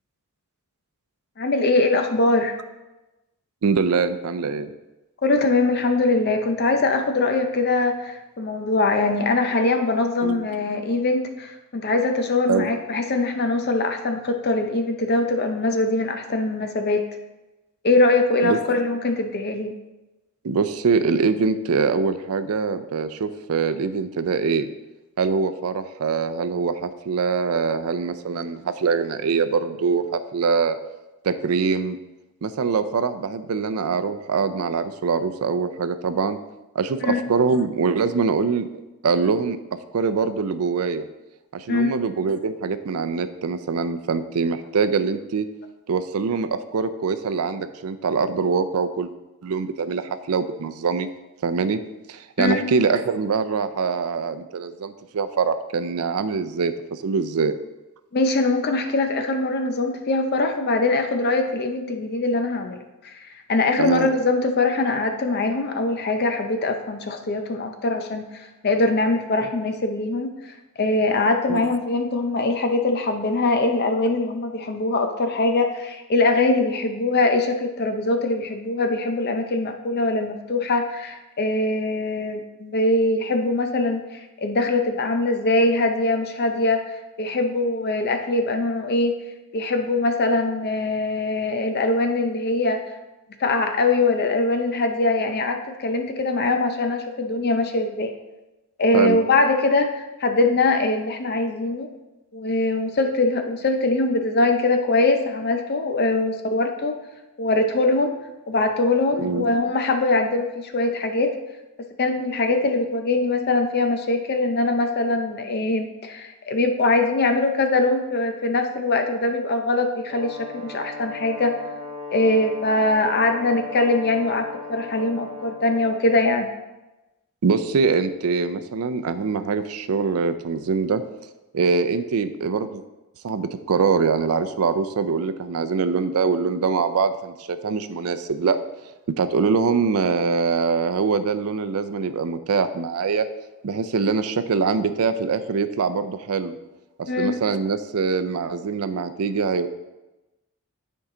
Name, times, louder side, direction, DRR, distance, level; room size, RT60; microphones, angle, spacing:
voice 1, 1.4-2.6 5.2-17.0 17.8-19.7 37.0-37.3 41.7-41.9 52.4-52.6 58.1-62.8 63.2-89.2 89.5-92.8 93.4-98.1 98.8-101.9 102.3-106.9 107.4-108.1 108.5-111.3 112.0-121.5 122.1-126.5 147.1-147.4, left 2 dB, 45° left, 6 dB, 0.6 m, -22 dB
voice 2, 3.6-4.7 10.2-10.4 12.5-12.7 18.4-18.6 20.4-24.7 25.2-30.8 31.2-32.0 32.4-36.4 36.8-38.7 39.0-41.0 41.5-45.5 45.9-49.1 49.4-51.1 51.4-51.8 52.1-57.5 63.8-64.1 71.5-71.7 98.9-99.2 109.2-109.4 127.4-131.0 131.5-132.8 133.2-138.6 139.2-143.3 143.6-146.6 147.0-149.7, right 5 dB, 75° right, 11 dB, 0.5 m, -23 dB
Brass instrument, 120.1-126.1, left 2 dB, 25° right, 0.6 m, -37 dB
9.9 x 4.6 x 3.7 m, 1.0 s
head